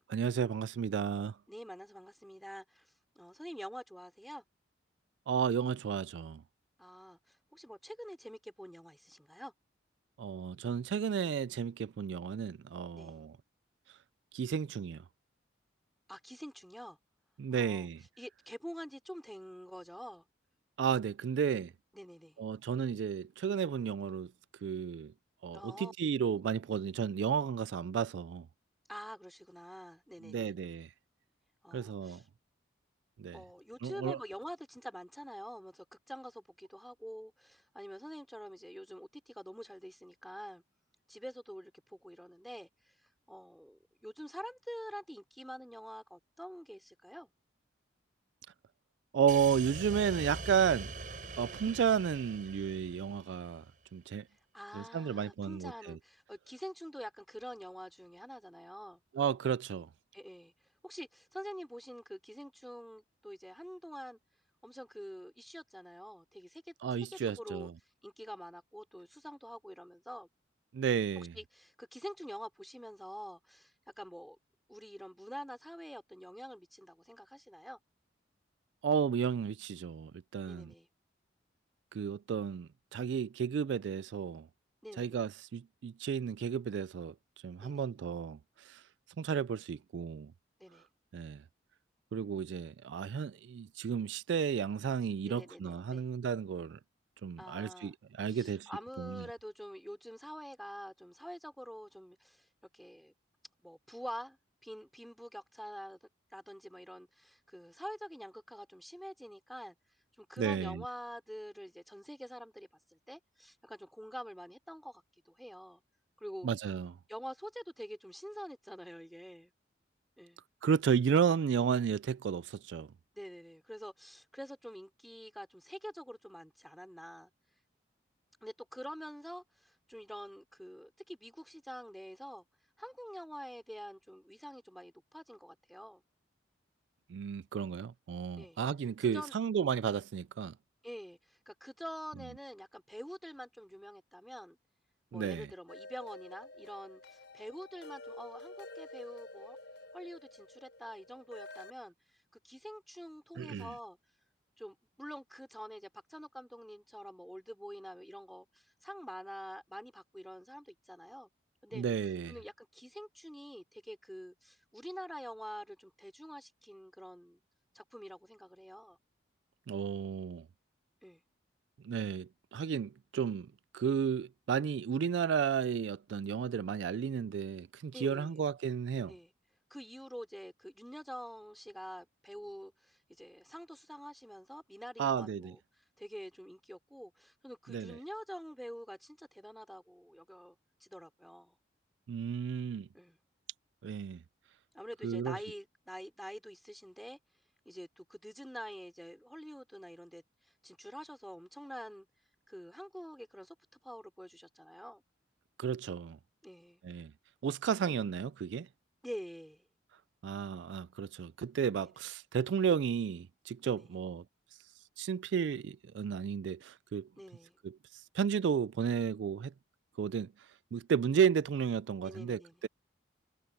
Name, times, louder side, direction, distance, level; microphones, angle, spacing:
voice 1, 0.1-1.4 5.3-6.4 10.2-13.4 14.3-15.0 17.4-18.0 20.8-21.7 22.4-24.3 24.6-25.1 25.4-28.5 30.2-30.9 31.7-32.2 33.2-33.4 33.8-34.2 49.1-50.9 51.4-53.6 53.9-54.3 54.7-56.0 59.1-59.9 66.8-67.7 70.7-71.3 78.8-80.7 81.9-84.5 85.0-87.1 87.4-88.8 89.2-90.3 91.1-91.4 92.1-96.8 97.2-98.7 99.0-99.3 110.4-110.8 116.4-117.0 120.6-122.9 137.1-140.5 145.1-145.5 153.4-153.7 161.7-162.3 169.7-170.5 171.8-179.1 185.0-185.5 187.7-188.0 192.1-192.9 193.8-194.2 195.0-195.4 205.6-206.2 206.8-207.1 207.4-208.7 210.2-214.2 215.0-217.1 217.6-219.5 220.0-220.3 220.7-222.7, right 7 dB, 75° right, 0.3 m, -33 dB
voice 2, 1.5-2.9 3.1-4.4 6.8-9.5 12.9-13.2 16.1-17.0 17.5-17.9 18.2-20.2 21.9-22.4 25.5-25.9 26.2-26.3 28.9-30.5 31.6-32.2 33.3-40.6 41.1-42.7 43.3-47.3 51.3-51.7 54.5-59.0 60.1-60.5 60.8-64.2 64.6-66.7 67.1-67.7 68.0-70.3 71.2-74.4 74.7-77.8 80.5-80.9 84.8-85.2 87.6-87.9 90.6-90.8 95.2-96.1 97.4-97.9 98.3-102.4 102.7-103.1 103.6-104.4 104.6-106.0 106.3-109.7 110.2-112.7 113.1-115.8 116.2-116.5 117.1-119.5 120.2-120.4 123.1-127.3 128.4-132.4 132.8-136.0 138.4-138.6 139.0-139.3 140.8-144.6 145.1-149.6 149.9-151.9 152.4-154.0 154.6-158.5 158.8-161.3 161.6-161.8 162.3-167.4 167.7-169.0 171.0-171.2 177.9-178.4 179.1-179.3 179.7-185.6 186.0-191.6 192.9-193.2 194.7-197.2 197.6-200.2 200.6-202.1 202.5-203.5 203.8-205.0 206.4-206.8 209.0-209.6 211.8-211.9 213.6-214.0 217.2-217.6 222.0-222.6, equal, ahead, 3.3 m, -47 dB
sound 1, 49.3-53.6, right 3 dB, 45° right, 7.6 m, -43 dB
red blooded, 145.7-151.7, left 2 dB, 70° left, 5.5 m, -50 dB
head